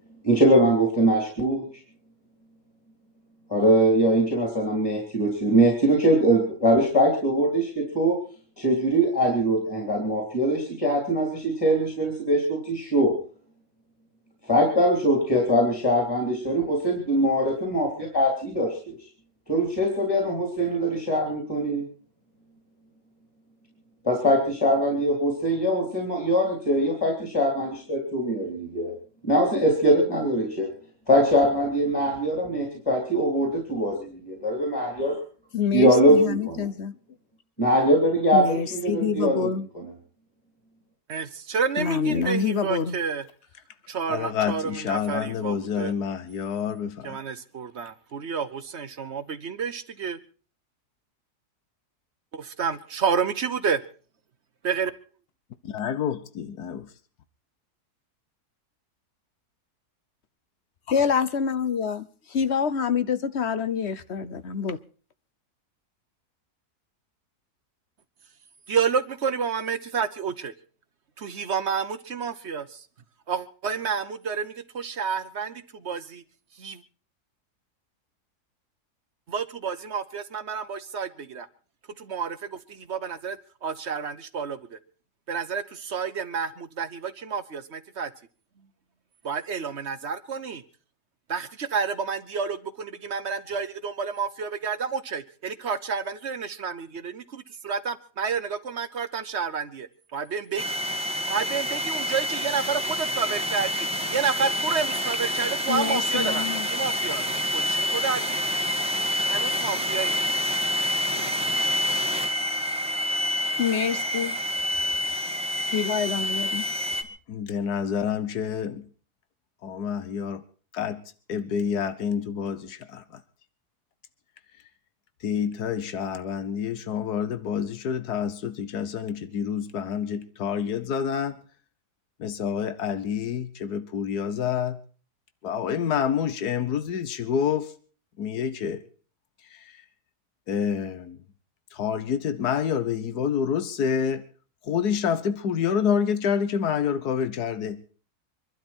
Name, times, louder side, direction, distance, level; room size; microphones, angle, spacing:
voice 1, 0.2-1.6 3.5-8.2 8.6-13.1 14.5-19.0 19.5-21.9 24.0-28.9 29.2-30.7 31.1-35.2 35.7-36.7 37.6-39.5 39.7-39.9, equal, 15° left, 3.5 m, -22 dB
voice 2, 35.5-37.0 38.3-39.7 41.8-43.0 60.9-64.8 105.7-106.7 113.6-114.4 115.7-116.7, left 6 dB, 50° left, 1.0 m, -26 dB
voice 3, 41.1-43.2 43.9-45.9 47.0-50.2 52.3-53.8 54.6-54.9 68.7-70.5 71.2-72.9 73.3-76.2 76.6-76.8 79.3-81.5 82.0-84.8 85.3-88.1 89.2-90.6 91.3-100.6 101.3-107.2 107.5-108.2 109.3-110.2, right 6 dB, 50° right, 1.1 m, -30 dB
voice 4, 44.1-47.2 55.6-56.9 117.3-118.9 119.6-120.4 120.7-121.0 121.3-123.2 125.2-131.4 132.2-134.8 135.4-137.7 138.2-138.8 139.5-139.8 140.5-141.2 141.7-144.2 144.6-147.8, left 7 dB, 75° left, 1.7 m, -28 dB
sound 1, 100.6-117.0, equal, 5° right, 1.7 m, -27 dB
25.0 x 12.0 x 4.4 m
omnidirectional pair, 1.7 m